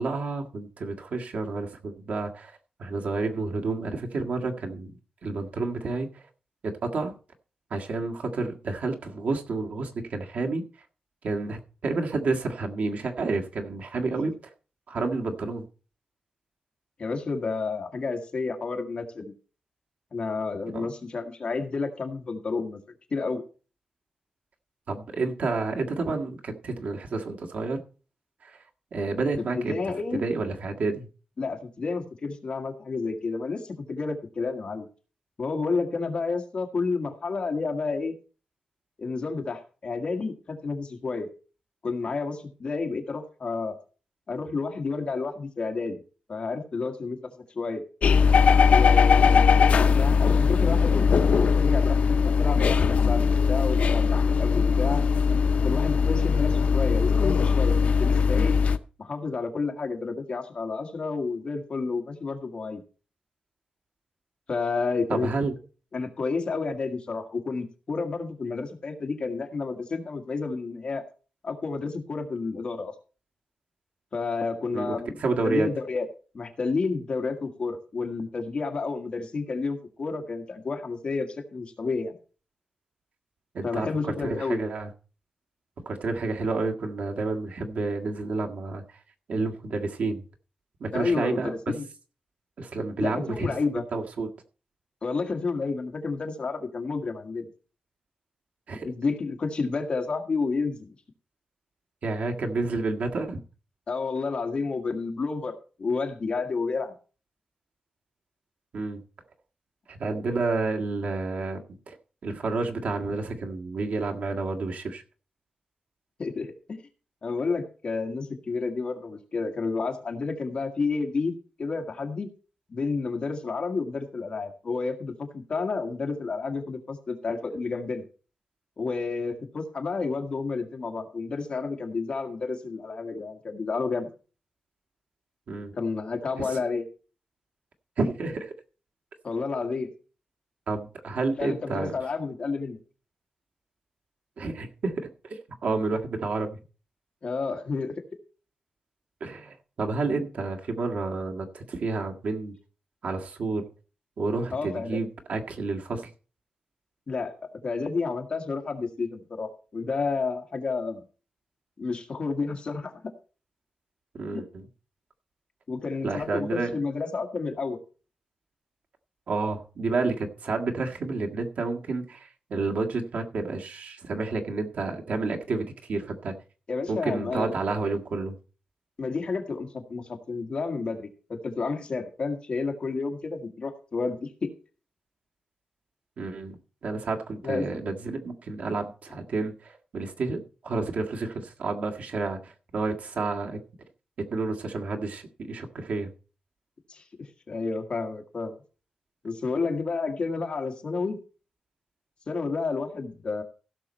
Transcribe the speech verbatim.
لأ، كنت بتخش يا نهار أسود بقى وإحنا صغيرين والهدوم، أنا فاكر مرّة كان البنطلون بتاعي اتقطع عشان خاطر دخلت في غصن والغصن كان حامي، كان تقريبًا حد لسه محمّيه مش عارف، كان حامي أوي، خرم لي البنطلون. يا باشا ده حاجة أساسية حوار النتف ده. أنا آه. بس مش ه مش هاعِد لك كام بنطلون مثلًا كتير أوي. طب أنت أنت طبعًا كتّيت من الحصص وأنت صغير، آآ في بدأت معاك إمتى في ابتدائي ابتدائي والّا في إعدادي؟ لأ، في ابتدائي ما افتكرش إن أنا عملت حاجة زي كده، ما أنا لسه كنت جاي لك في الكلام يا معلم. ما هو باقول لك أنا بقى يا اسطى كل مرحلة ليها بقى إيه، النظام بتاعها. إعدادي خدت نَفَسي شوية، كان معايا باص في ابتدائي بقيت أروح آه، أروح لوحدي وأرجع لوحدي في إعدادي، فعرفت اللي هو تلميت نَفَسك شوية. وبتاع عرفت تروح لوحدك وبتاع وتروح ترجع لوحدك وتروح تلعب لوحدك بعد البتاع وأنت أو البتاع. فالواحد بيخش يرمي نفسه شوية ويستهدى شوية، كنت لسه إيه، محافظ على كل حاجة، درجاتي عشرة على عشرة وزي الفل وماشي برضه بمواعيد. طب فكانت هل كانت كويسة أوي إعدادي بصراحة، وكنت كورة برضه في المدرسة بتاعتنا دي، كان إحنا مدرستنا متميزة بإن هي أقوى مدرسة كورة في الإدارة أصلًا. إمم، فكنا وبتكسبوا محتلين دوريات؟ الدوريات، محتلين الدوريات والكورة، والتشجيع بقى والمدرسين كان ليهم في الكورة، كانت أجواء حماسية بشكل مش طبيعي يعني. أنت فباحب الفترة فكّرتني دي أوي. بحاجة فكّرتني بحاجة حلوة أوي، كنا دايمًا بنحب ننزل نلعب مع المدرسين، ما كانوش أيوه لعيبة المدرسين، بس بس لمّا لأ كان بيلعبوا فيهم بتحس إن أنت لعيبة، مبسوط. والله كان فيهم لعيبة. أنا فاكر مدرس العربي كان مجرم عندنا، يديك الكوتشي الباتا يا صاحبي وينزل. ياه! كان بينزل بالبتا؟ آه والله العظيم وبالبلوفر ويودي عادي وبيلعب. إمم. إحنا عندنا ال الفراش بتاع المدرسة كان بييجي يلعب معانا برضه بالشبشب. أنا باقول لك الناس الكبيرة دي برضه مشكلة، كانوا بيبقوا عايز عندنا كان بقى في إيه beef كده تحدي بين مدرس العربي ومدرس الألعاب، هو ياخد الفصل بتاعنا ومدرس الألعاب ياخد الفصل بتاع الف اللي جنبنا، وفي الفسحة بقى يودوا هُم الاتنين مع بعض، ومدرس العربي كان بيزعّل مدرس الألعاب يا جدعان، كان بيزعّله جامد، إمم. كان كعبه عالي بس عليه، والله العظيم. طب هل تخيل أنت مدرس أنت ألعاب وبيتقل منك. آه، من واحد بتاع عربي. آه. طب هل أنت في مرّة نطّيت فيها من على السور ورُحت آه في إعدا تجيب أكل للفصل؟ لأ، في إعدادي عملتها عشان أروح على البلاي ستيشن بصراحة، وده حاجة مش فخور بيها بصراحة. إمم. وكان لأ، ساعات إحنا ما باخشش عندنا المدرسة أصلًا من الأول. آه، دي بقى اللي كانت ساعات بترخّم، لإن أنت ممكن البادجت معاك ما يبقاش سامح لك إن أنت تعمل activity كتير، فأنت يا باشا ممكن تقعد ما على القهوة اليوم كله. ما دي حاجة بتبقى مخط مخطط لها من بدري، فأنت بتبقى عامل حسابك فاهم، شايلها كل يوم كده بتروح تودي. إمم. أنا ساعات كنت بس باتزنق ممكن ألعب ساعتين بلاي ستيشن وخلاص كده فلوسي خلصت، أقعد بقى في الشارع لغاية الساعة اتنين ونص عشان ما حدش يشُك فيّا. أيوه فاهمك، فاهمك. بس باقول لك بقى كده بقى على الثانوي، الثانوي بقى الواحد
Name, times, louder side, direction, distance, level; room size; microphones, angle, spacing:
voice 1, 0.0-2.5 2.8-4.9 5.2-6.2 6.6-7.1 7.7-10.6 11.2-14.3 14.9-15.6 20.7-20.9 24.9-27.8 28.4-28.6 28.9-29.8 30.1-31.1 65.1-65.5 74.7-75.7 83.5-84.9 85.8-89.0 89.3-90.2 90.8-91.5 92.6-93.5 93.9-94.3 98.7-98.8 102.0-103.4 108.7-109.0 109.9-111.6 111.9-112.0 112.2-115.0 135.5-135.7 136.4-136.6 138.0-138.5 140.7-142.0 144.4-144.9 145.2-146.6 149.2-152.5 153.0-153.7 154.2-156.1 164.1-164.6 166.0-166.8 169.3-176.3 176.9-178.3 186.2-193.6 194.3-196.1, right 3 dB, 80° right, 1.6 m, -30 dB
voice 2, 17.0-19.3 20.1-22.8 23.1-23.4 29.4-30.2 31.4-34.9 35.4-38.1 39.0-41.3 41.8-43.8 44.3-46.0 46.3-47.2 47.5-47.8 48.6-52.0 52.2-55.0 55.6-58.6 59.0-62.8 64.5-65.3 65.9-71.0 71.4-72.9 74.1-76.1 76.3-82.2 83.6-84.6 90.9-91.8 93.0-93.8 95.0-97.5 98.8-100.9 103.9-106.9 116.2-116.8 117.2-122.3 122.7-128.0 128.8-134.1 135.7-136.9 139.2-139.9 141.4-142.8 147.2-148.0 154.5-155.0 157.1-157.4 157.6-161.0 161.8-163.1 164.3-164.4 165.7-167.8 176.7-177.5 179.0-184.5 187.4-187.7 196.9-198.5 199.2-201.2 202.3-203.4, left 4 dB, 45° left, 1.8 m, -30 dB
sound 1, 48.0-58.8, left 6 dB, 70° left, 0.6 m, -20 dB
16.0 x 6.6 x 4.3 m
wide cardioid pair, 160°, 2 cm